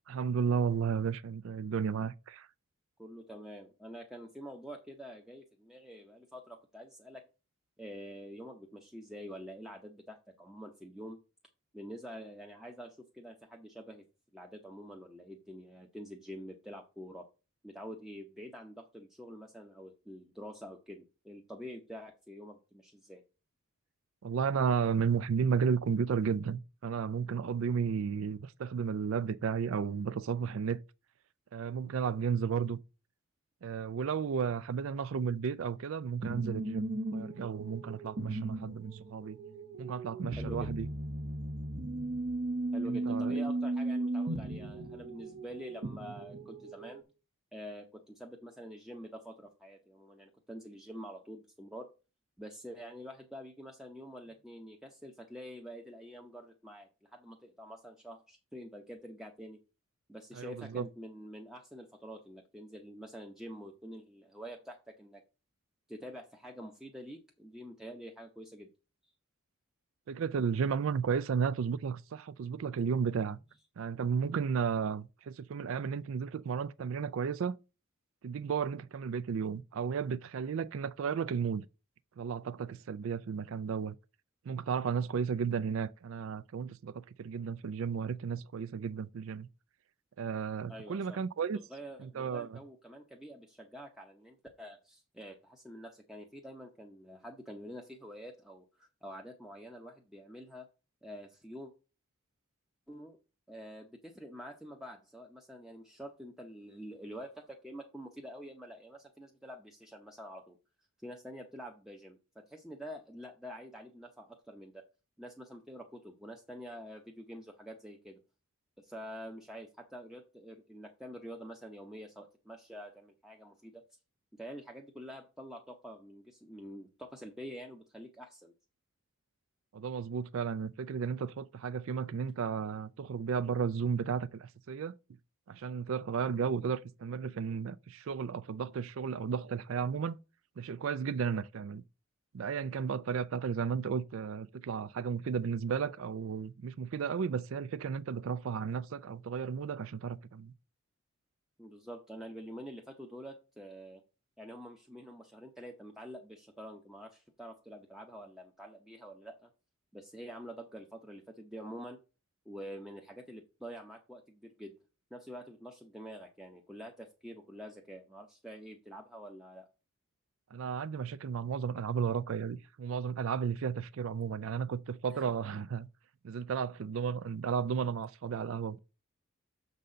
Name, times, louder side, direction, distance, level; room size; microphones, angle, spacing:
voice 1, 0.1-2.5 24.2-30.8 31.5-32.8 33.6-39.4 39.8-40.9 42.8-43.4 60.3-60.9 70.1-73.4 73.8-77.6 78.2-81.7 82.2-83.9 84.5-89.5 90.2-91.6 92.0-92.6 129.7-134.9 135.5-140.2 140.6-141.8 142.3-150.5 170.5-175.9 176.2-178.8, right 6 dB, 70° right, 0.4 m, -33 dB
voice 2, 3.0-7.3 7.8-11.2 11.7-14.0 14.3-17.3 17.6-23.2 40.4-40.7 42.7-47.0 47.5-51.9 52.4-59.6 60.1-65.2 65.9-68.7 90.7-91.2 91.5-100.7 101.0-101.7 102.9-103.2 103.5-110.6 111.0-114.8 115.2-118.2 118.8-123.8 124.4-128.5 151.6-154.0 154.4-159.5 159.9-162.0 162.5-164.7 165.1-169.7 175.1-175.2, equal, ahead, 0.7 m, -47 dB
sound 1, 36.2-47.0, right 2 dB, 50° right, 0.8 m, -36 dB
6.7 x 4.1 x 6.3 m
head